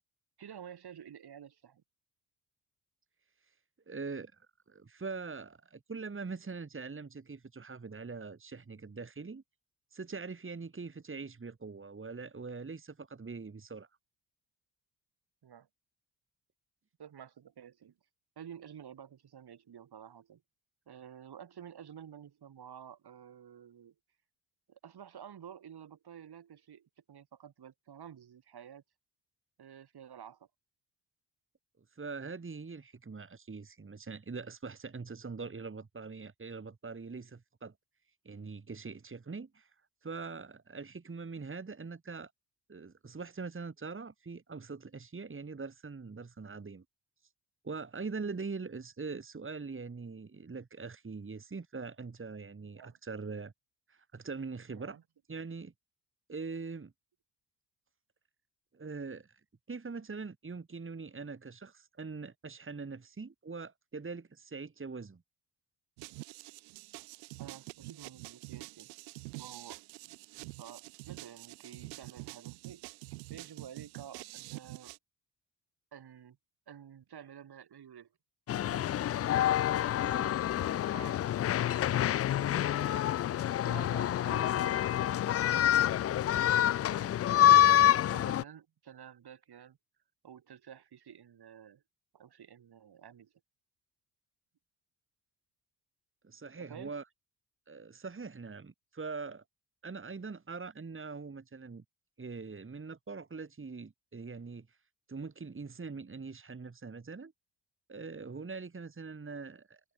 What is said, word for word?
كده هو يحتاج إلى إعادة فهم. آآ، فكلما مثلًا تعلمت كيف تحافظ على شحنك الداخلي، ستعرف يعني كيف تعيش بقوة ولا وليس فقط ب بسرعة. نعم، أتفق معك صديقي ياسين. هذه من أجمل العبارات التي سمعت اليوم صراحةً. آآ وأنت من أجمل من يفهمها. آآ أصبحت أنظر إلى البطارية لا كشيء تقني فقط، بل كرمز للحياة آآ في هذا العصر. فهذه هي الحكمة أخي ياسين، مثلًا إذا أصبحت أنت تنظر إلى البطارية إلى البطارية ليس فقط يعني كشيء تقني، فالحكمة من هذا أنك آآ، أصبحت مثلًا ترى في أبسط الأشياء يعني درسًا درسًا عظيمًا. وأيضًا لدي ال س سؤال يعني لك أخي ياسين، فأنت يعني نعم، أكثر أكثر مني خبرة، نعم. يعني آمم آآ، كيف مثلًا يمكنني أنا كشخص أن أشحن نفسي وكذلك أستعيد توازني؟ آه أجيب من صديقي ياسين. وهو فمثلًا لكي تعمل هذا الشيء فيجب عليك أن أن أن تعمل ما ما يريحك. مثلًا تنام باكرًا أو ترتاح في شيء أو شيء عميق. صحيح أفهمت؟ و آآ، صحيح نعم، فأنا أيضًا أرى أنه مثلًا آآ، من الطرق التي يعني تمكن الإنسان من أن يشحن نفسه مثلًا، آآ، هنالك مثلًا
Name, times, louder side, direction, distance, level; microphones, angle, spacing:
voice 1, 0.4-1.8 15.4-15.7 17.0-17.9 18.4-20.4 20.9-23.9 24.7-28.8 29.6-30.5 52.7-53.0 54.7-55.0 67.4-68.9 69.4-70.1 70.6-72.9 73.3-74.9 75.9-76.4 76.7-78.1 78.5-78.9 79.4-81.2 81.9-83.1 83.6-87.1 87.4-87.8 88.1-89.8 90.2-91.8 92.1-93.3 96.6-96.9, right 8 dB, 50° right, 4.6 m, -51 dB
voice 2, 3.9-9.4 9.9-13.9 31.9-37.7 38.2-39.7 40.0-42.3 42.7-46.8 47.6-53.5 53.9-55.0 55.3-55.7 56.3-56.9 58.7-59.4 59.7-65.2 96.2-97.0 97.7-99.4 99.8-101.8 102.2-104.8 105.1-107.3 107.9-109.8, right 4 dB, 25° right, 2.8 m, -42 dB
walking backwards.R, 66.0-75.0, right 36 dB, 75° right, 0.8 m, -47 dB
sound 1, 78.5-88.4, left 12 dB, 30° left, 0.4 m, -27 dB
hypercardioid pair, 50°, 50 cm